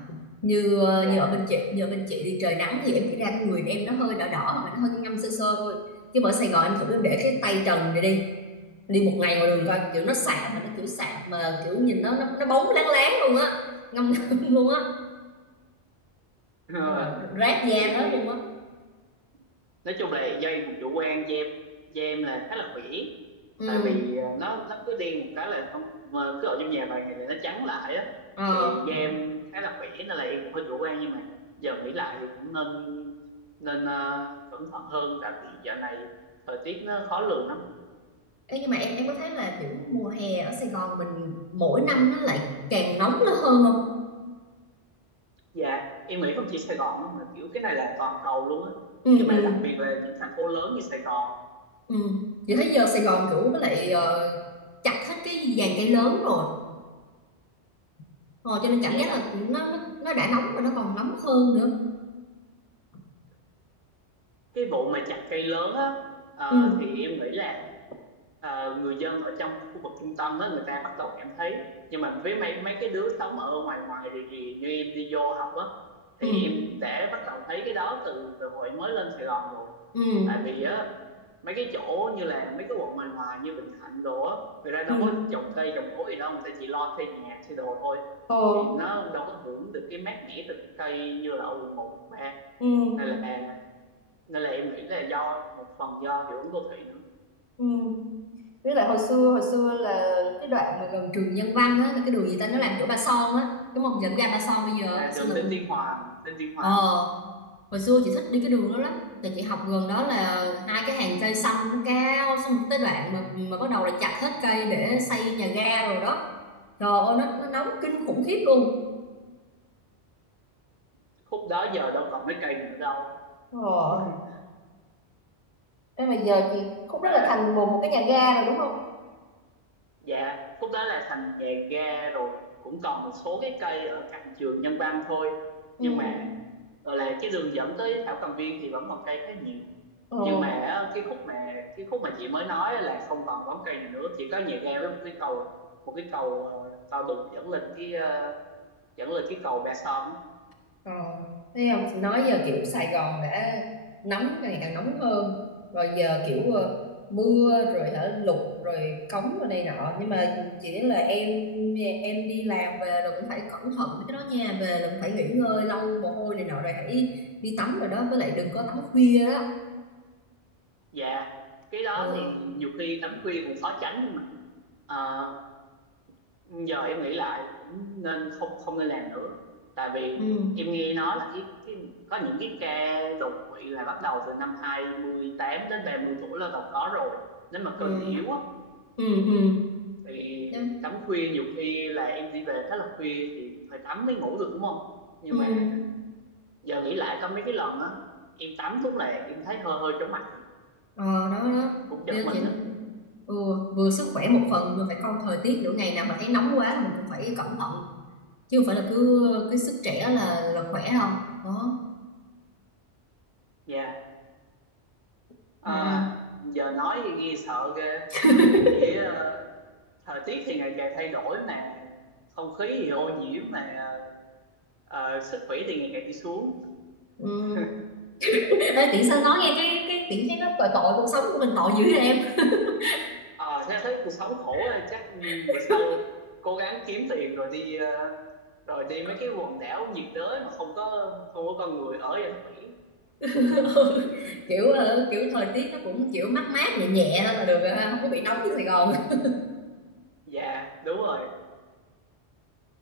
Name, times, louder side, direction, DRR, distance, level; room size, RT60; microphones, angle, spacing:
voice 1, 0.1-5.8 6.1-8.2 8.9-13.6 13.9-14.9 16.8-18.4 23.6-24.0 28.4-29.1 38.5-43.8 49.0-49.6 51.9-52.2 52.5-54.4 54.8-56.5 58.4-61.8 66.5-66.8 76.2-76.5 79.9-80.4 84.9-85.3 88.3-88.7 92.6-93.1 97.6-98.0 98.6-103.5 103.7-105.5 106.6-107.1 107.7-116.2 116.8-118.8 123.5-124.1 126.0-128.7 135.8-136.1 140.1-140.5 150.8-151.3 151.5-153.7 154.0-155.4 155.7-156.7 157.1-167.1 167.4-169.5 172.0-172.3 180.2-180.5 187.8-188.2 189.0-189.6 190.5-190.8 195.3-195.7 201.0-201.8 202.1-202.7 203.3-207.8 208.5-211.8 215.7-216.1 218.1-218.9 227.2-227.7 228.2-233.1 234.6-234.7 235.2-235.8 243.2-249.4, left 1 dB, 35° left, 0 dB, 1.2 m, -24 dB
voice 2, 16.7-17.1 17.8-18.3 19.8-21.5 21.9-23.1 23.7-28.0 28.5-31.2 31.6-33.1 33.6-36.1 36.5-37.6 45.5-48.7 49.2-51.3 58.9-59.2 64.5-65.9 66.4-67.7 68.4-71.6 71.9-75.7 76.2-79.7 80.3-80.9 81.4-88.0 88.5-92.3 93.0-93.6 94.3-97.0 104.9-106.8 121.3-123.1 123.9-124.1 127.0-127.4 130.0-132.4 132.6-135.3 135.8-136.4 136.8-139.6 140.2-145.4 145.9-148.3 149.0-150.2 170.9-171.3 171.7-174.3 174.9-175.4 176.5-179.3 179.8-180.2 180.6-187.2 187.5-188.4 190.0-194.8 195.2-195.9 196.6-198.0 198.4-200.2 201.9-202.6 213.7-214.0 215.6-216.1 216.4-218.0 218.7-219.5 220.1-222.0 222.4-224.2 224.9-226.5 227.5-227.7 233.4-236.0 236.4-238.1 238.7-242.7 250.3-251.3, right 2 dB, 50° right, 3 dB, 0.9 m, -31 dB
15.0 x 5.4 x 4.8 m, 1.4 s
omnidirectional pair, 1.2 m